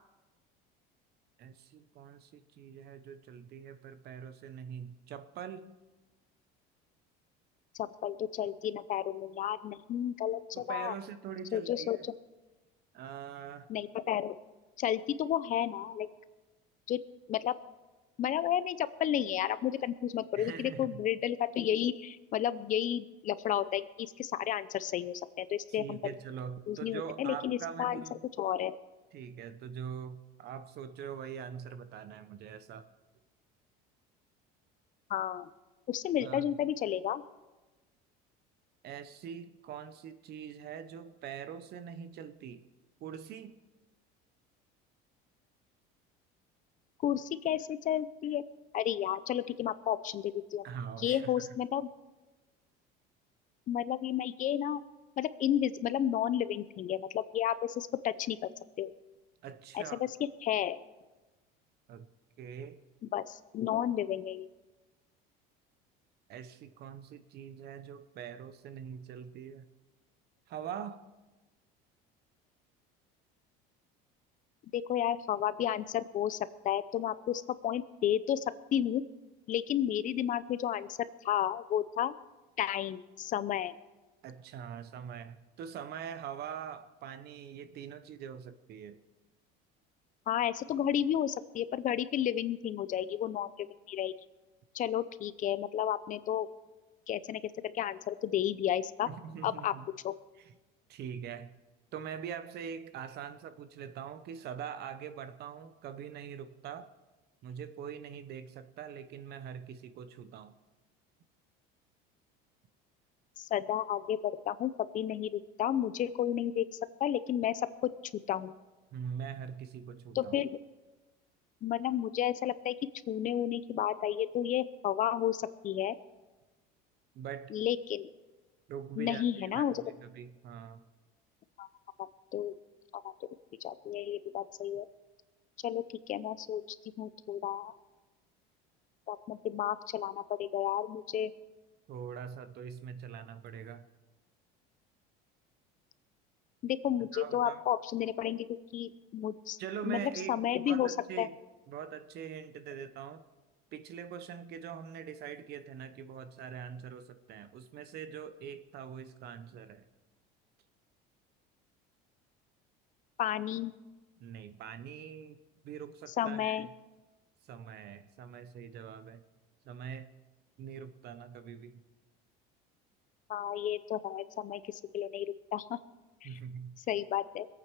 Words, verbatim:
ऐसी कौन सी चीज है जो चलती है पर पैरों से नहीं? चप्पल। चप्पल तो चलती ना पैरों में यार, नहीं, गलत तो पैरों जवाब। से थोड़ी सोचो चलती है। सोचो। आ, नहीं पर पैरों चलती तो वो है ना, लाइक जो, मतलब मतलब है नहीं, चप्पल नहीं है यार, आप मुझे कंफ्यूज मत करो, क्योंकि देखो रिडल का तो यही, मतलब यही लफड़ा होता है कि इसके सारे आंसर सही हो सकते हैं, तो इसलिए हम ठीक है चलो। कंफ्यूज तो नहीं जो होते हैं, लेकिन आपका इसका आंसर मतलब, कुछ और है। ठीक है, तो जो आप सोच रहे हो वही आंसर बताना है मुझे, ऐसा? हाँ, उससे मिलता आ, जुलता भी चलेगा। ऐसी कौन सी चीज है जो पैरों से नहीं चलती? कुर्सी। कुर्सी कैसे चलती है? अरे यार चलो ठीक है, मैं आपको ऑप्शन दे देती हूँ। हाँ ये हो ऑप्शन। मतलब मतलब ये मैं ये ना, मतलब इनविज मतलब नॉन लिविंग थिंग है, मतलब ये आप ऐसे इसको टच नहीं कर सकते हो, अच्छा। ऐसा बस ये है। ओके। बस नॉन लिविंग है ये। ऐसी कौन सी चीज है जो पैरों से नहीं चलती है? हवा। देखो यार, हवा भी आंसर हो सकता है, तो मैं आपको इसका पॉइंट दे तो सकती हूँ, लेकिन मेरे दिमाग में जो आंसर था वो था टाइम, समय। अच्छा समय। तो समय, हवा, पानी, ये तीनों चीजें हो सकती है। हाँ ऐसे तो घड़ी भी हो सकती है, पर घड़ी फिर लिविंग थिंग हो जाएगी, वो नॉन लिविंग नहीं रहेगी। चलो ठीक है, मतलब आपने तो कैसे ना कैसे करके आंसर तो दे ही दिया इसका। अब आप पूछो। ठीक है, तो मैं भी आपसे एक आसान सा पूछ लेता हूँ कि सदा आगे बढ़ता हूँ, कभी नहीं रुकता, मुझे कोई नहीं देख सकता, लेकिन मैं हर किसी को छूता हूँ। सदा आगे बढ़ता हूँ, कभी नहीं रुकता, मुझे कोई नहीं देख सकता, लेकिन मैं सबको छूता हूँ। हम्म, मैं हर किसी को तो छूता हूँ। फिर मतलब मुझे ऐसा लगता है कि छूने वूने की बात आई है, तो ये हवा हो सकती है, बट लेकिन रुक भी नहीं जाती है है ना ना मुझे कभी लगता कभी, हाँ। है, हवा तो हवा तो रुक भी जाती है, ये भी बात सही है। चलो ठीक है, मैं सोचती हूँ थोड़ा, तो अपना दिमाग चलाना पड़ेगा यार मुझे। थोड़ा सा तो इसमें चलाना पड़ेगा। देखो मुझे बताओ तो बताओ। आपको ऑप्शन देने पड़ेंगे, क्योंकि मुझ चलो मैं मतलब एक समय भी बहुत हो सकता अच्छे, है। बहुत अच्छे हिंट दे देता हूँ। पिछले क्वेश्चन के जो हमने डिसाइड किए थे ना कि बहुत सारे आंसर हो सकते हैं, उसमें से जो एक था वो इसका आंसर है। पानी। नहीं, पानी भी रुक सकता है। समय। समय, समय सही जवाब है। समय नहीं रुकता ना कभी भी। हाँ ये तो है, समय किसी के लिए नहीं रुकता। सही बात है।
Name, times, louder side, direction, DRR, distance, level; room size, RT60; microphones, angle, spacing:
voice 1, 1.4-5.7 10.5-12.1 12.9-13.7 20.3-21.0 25.7-28.2 29.1-32.9 36.2-36.5 38.8-42.6 43.0-43.6 50.6-51.5 59.4-60.0 61.9-62.1 62.4-62.8 66.3-69.7 70.5-71.0 84.2-89.0 99.0-99.9 100.4-100.5 100.9-101.5 101.9-106.9 107.4-110.5 118.9-120.4 127.1-127.6 128.7-129.7 130.0-130.8 141.9-143.9 147.1-147.6 149.6-151.4 151.7-153.2 153.7-159.8 164.2-166.7 167.4-169.2 169.6-170.1 170.6-171.8 176.2-176.8, right 8 dB, 50° right, 12 dB, 0.9 m, -43 dB
voice 2, 7.7-10.9 11.5-12.1 13.7-14.4 14.8-16.1 16.9-17.0 17.3-17.6 18.2-26.1 26.7-28.0 28.4-28.8 35.1-35.5 35.9-37.2 47.0-48.4 48.7-50.6 51.0-51.9 53.7-54.8 55.2-58.5 58.8-58.9 59.7-59.8 60.2-60.8 63.1-64.5 74.7-78.4 78.7-79.0 79.5-82.1 82.6-83.7 90.3-94.1 94.7-96.5 97.1-97.4 97.7-99.1 99.4-99.7 100.0-100.1 113.4-116.7 117.0-117.9 118.3-118.5 120.1-120.5 121.6-122.8 123.1-125.9 127.5-128.1 129.0-129.8 131.6-131.7 132.0-132.5 132.9-133.1 133.6-134.9 135.6-137.7 139.1-141.3 146.6-149.6 149.8-151.3 163.2-163.7 166.2-166.7 173.3-175.8 176.2-176.4 176.9-177.5, left 11 dB, 40° left, 16 dB, 0.6 m, -32 dB
22.0 x 8.8 x 4.7 m, 1.2 s
cardioid pair, 125°, 21 cm